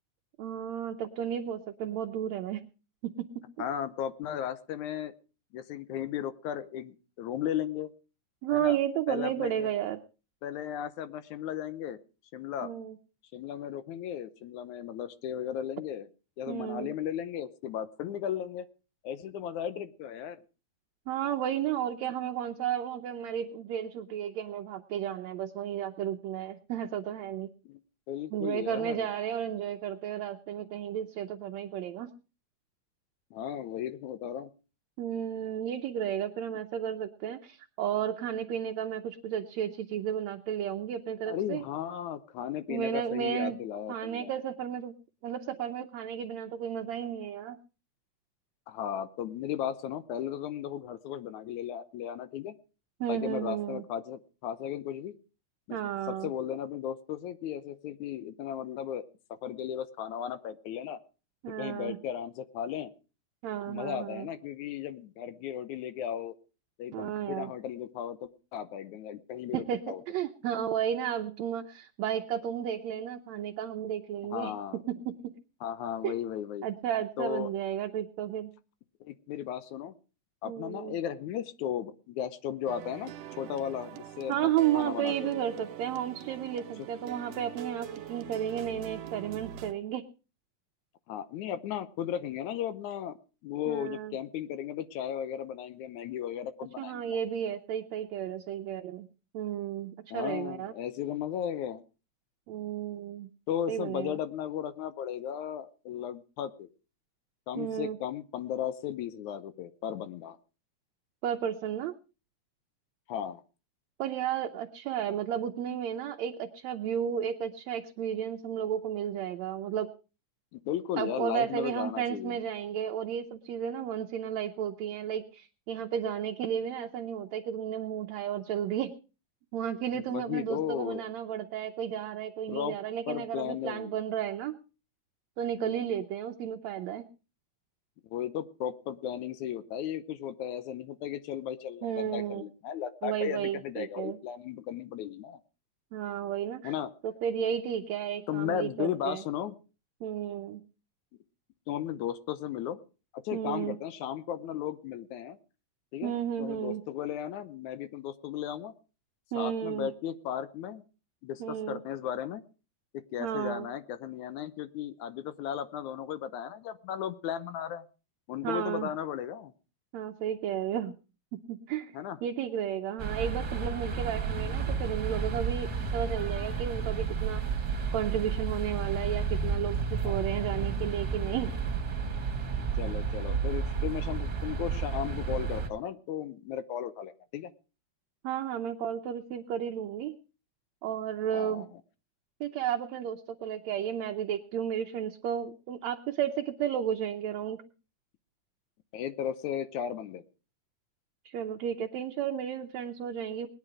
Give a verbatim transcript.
अ, तब तो नहीं पहुंच सकते, बहुत दूर है मैं। हाँ तो अपना रास्ते में जैसे कि कहीं भी रुककर एक रूम ले लेंगे, है हाँ, ना। ये तो पहले करना ही अपने पड़ेगा यार। पहले यहाँ से अपना शिमला जाएंगे। शिमला हम्म। शिमला में रुकेंगे, शिमला में मतलब स्टे वगैरह लेंगे, या तो मनाली हम्म। में ले लेंगे, उसके बाद फिर निकल लेंगे। ऐसे तो मजा है ट्रिप का यार। हाँ वही ना, और क्या, हमें कौन सा वहाँ पे हमारी ट्रेन छुट्टी है कि हमें भाग के जाना है, बस वहीं जाके रुकना है। ऐसा तो है नहीं। बिल्कुल एंजॉय करने यार। जा रहे हैं और एंजॉय करते हुए रास्ते में कहीं भी स्टे तो करना ही पड़ेगा। हाँ वही तो मैं बता रहा हूँ। हम्म, ये ठीक रहेगा, फिर हम ऐसा कर सकते हैं। और खाने पीने का मैं कुछ कुछ अच्छी अच्छी चीजें बना के ले आऊंगी अपनी तरफ अरे से। हाँ, खाने पीने का मैंने सही याद मैं दिलाया खाने तुमने। का सफर में तो, मतलब सफर में खाने के बिना तो कोई मजा ही नहीं है यार। हाँ तो मेरी बात सुनो, पहले तो तुम देखो घर से कुछ बना के ले ले ले आना, ठीक है। हम्म। ताकि मैं हम्म। रास्ते में हम्म। खा सक खा सकें कुछ भी। मैं सबसे हाँ। बोल देना अपने दोस्तों से कि ऐसे ऐसे कि इतना मतलब सफर के लिए बस खाना वाना पैक कर लेना, तो कहीं बैठ हाँ। के आराम से खा लें। हाँ। हाँ। मजा आता है हाँ। ना, क्योंकि जब घर की रोटी लेके आओ तो एकदम हाँ बिना यार। होटल के खाओ तो मजा आता है एकदम, कहीं भी रुक के खाओ तो। हाँ वही ना, अब तुम बाइक का तुम देख लेना, खाने का हम देख लेंगे। हाँ हाँ हाँ, वही वही वही। अच्छा अच्छा बन तो जाएगा ट्रिप तो फिर। एक मेरी बात सुनो, अपना ना हम्म। एक रखेंगे स्टोव, गैस स्टोव जो आता है ना, छोटा वाला, जिससे हाँ, अपना हम वहाँ खाना पे बना ये भी सके। कर सकते हैं, होम स्टे भी ले जो सकते हैं, तो वहाँ पे अपने यहाँ कुकिंग करेंगे, नए नए एक्सपेरिमेंट्स करेंगे। हाँ नहीं, अपना खुद रखेंगे ना, जो अपना वो जब हाँ। कैंपिंग करेंगे तो चाय वगैरह बनाएंगे, मैगी वगैरह खुद अच्छा हाँ, बनाएंगे ना। ये भी है, सही सही कह रहे हो, सही कह रहे हो। हम्म, अच्छा रहेगा हाँ यार। ऐसे तो मजा आएगा। हम्म। तो सही इसमें बजट बनेगा। अपना को रखना पड़ेगा लगभग कम से हम्म। कम पंद्रह से बीस हजार रुपए पर बंदा। पर पर्सन ना। हाँ पर यार अच्छा है, मतलब उतने में ना एक अच्छा व्यू, एक अच्छा एक्सपीरियंस हम लोगों को मिल जाएगा, मतलब। बिल्कुल अब यार, और लाइफ वैसे में भी तो हम जाना फ्रेंड्स चाहिए। में जाएंगे, और ये सब चीजें ना वंस इन अ लाइफ होती हैं, लाइक यहाँ पे जाने के लिए भी ना ऐसा नहीं होता है कि तुमने मुंह उठाया और चल दिए। वहां के लिए तुम्हें अपने वही तो, दोस्तों को मनाना पड़ता है, कोई जा रहा है कोई नहीं जा रहा है, लेकिन प्रॉपर अगर हमें प्लान प्लानिंग। बन रहा है ना, तो निकल ही लेते हैं, उसी में फायदा है। वही तो, प्रॉपर प्लानिंग से ही होता है ये, कुछ होता है ऐसा नहीं होता कि चल भाई चल रहे हैं लद्दाख चल रहे हम्म। हैं, लद्दाख वही भाई ऐसे वही कैसे सही जाएगा कह भाई, रहे हो। प्लानिंग तो करनी पड़ेगी ना। हाँ वही ना। है ना। तो फिर यही ठीक है, एक तो काम मैं, यही मेरी करते बात हैं। सुनो, हम्म। तुम अपने दोस्तों से मिलो। अच्छा एक काम हम्म। करते हैं, शाम को अपना लोग मिलते हैं, ठीक है। हम्म। तुम अपने हम्म। दोस्तों को ले आना, मैं भी अपने दोस्तों को ले आऊंगा। साथ में हम्म। बैठ के एक पार्क में डिस्कस हम्म। करते हैं इस बारे में कि कैसे हाँ। जाना है कैसे नहीं आना है, क्योंकि अभी तो फिलहाल अपना दोनों को ही पता है ना कि अपना लोग प्लान बना रहे हैं, उनको भी तो हाँ। बताना पड़ेगा। हाँ सही कह रहे हो। है ना। ये ठीक रहेगा, हाँ एक बार सब लोग मिलके बैठेंगे ना, तो फिर उन लोगों का भी पता चल जाएगा कि उनका भी कितना कंट्रीब्यूशन होने वाला है, या कितना लोग खुश हो रहे हैं जाने के लिए कि नहीं। चलो चलो, फिर फिर मैं शाम तुमको शाम को कॉल करता हूँ ना, तो मेरा कॉल उठा लेना, ठीक है। हाँ हाँ, मैं कॉल तो रिसीव कर ही लूंगी। और अ, हाँ ठीक है, आप अपने दोस्तों को लेके आइए, मैं भी देखती हूँ मेरी फ्रेंड्स को। तुम आपके साइड से कितने लोग हो जाएंगे अराउंड? मेरी तरफ से चार बंदे। चलो ठीक है, तीन चार मेरी फ्रेंड्स हो जाएंगी।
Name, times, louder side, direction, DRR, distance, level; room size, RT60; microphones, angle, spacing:
voice 1, 0.4-2.6 3.0-3.4 8.4-10.0 12.6-13.0 16.5-16.9 21.1-27.5 28.3-32.1 35.0-41.6 42.7-43.6 43.9-44.9 45.2-47.6 53.0-53.8 55.7-56.3 61.4-62.0 63.4-64.3 66.9-67.5 69.5-74.5 74.9-75.3 76.0-76.1 76.6-78.5 80.5-81.0 84.3-90.0 93.7-94.2 96.8-99.1 99.3-100.7 102.5-103.3 103.7-104.2 107.6-108.0 111.2-111.9 114.0-119.9 121.0-128.9 129.5-134.6 135.4-137.1 141.8-142.5 143.0-144.2 145.9-146.7 147.0-149.2 150.0-150.6 153.3-153.8 156.0-156.8 159.3-159.9 161.4-161.8 163.2-163.7 168.4-168.9 169.9-170.9 171.3-172.0 172.2-177.7 177.9-181.5 188.2-190.2 190.8-191.6 192.4-197.6 201.3-203.5, right 10 dB, 70° right, 3 dB, 1.9 m, -33 dB
voice 2, 3.6-5.1 5.5-7.9 8.5-8.8 9.1-9.7 10.4-12.0 12.3-12.7 13.3-16.1 16.4-18.7 19.0-20.4 27.7-27.8 28.1-29.1 33.3-34.5 41.3-44.3 48.7-52.6 53.1-55.2 55.7-55.8 56.1-59.0 59.3-61.0 61.6-62.9 63.7-66.3 66.8-70.0 74.3-74.8 75.6-76.7 77.2-77.5 79.0-79.9 80.4-85.4 91.1-93.2 93.4-97.2 100.1-101.8 103.5-106.7 107.5-110.4 113.1-113.4 120.5-122.4 129.9-131.0 132.5-132.8 133.1-134.0 135.6-135.8 138.0-145.4 146.6-146.9 148.3-149.6 151.7-152.8 153.1-155.4 155.9-156.1 156.4-158.7 159.4-160.8 161.2-162.4 162.9-167.8 168.3-169.5 171.9-172.2 180.0-180.7 182.8-187.5 191.3-191.7 198.9-200.2, left 10 dB, 70° left, 13 dB, 2.2 m, -35 dB
sound 1, 82.7-89.7, right 11 dB, 85° right, 2.6 m, -43 dB
sound 2, 173.0-185.7, right 5 dB, 35° right, 1.8 m, -31 dB
20.0 x 10.0 x 4.8 m, 0.35 s
omnidirectional pair, 3.7 m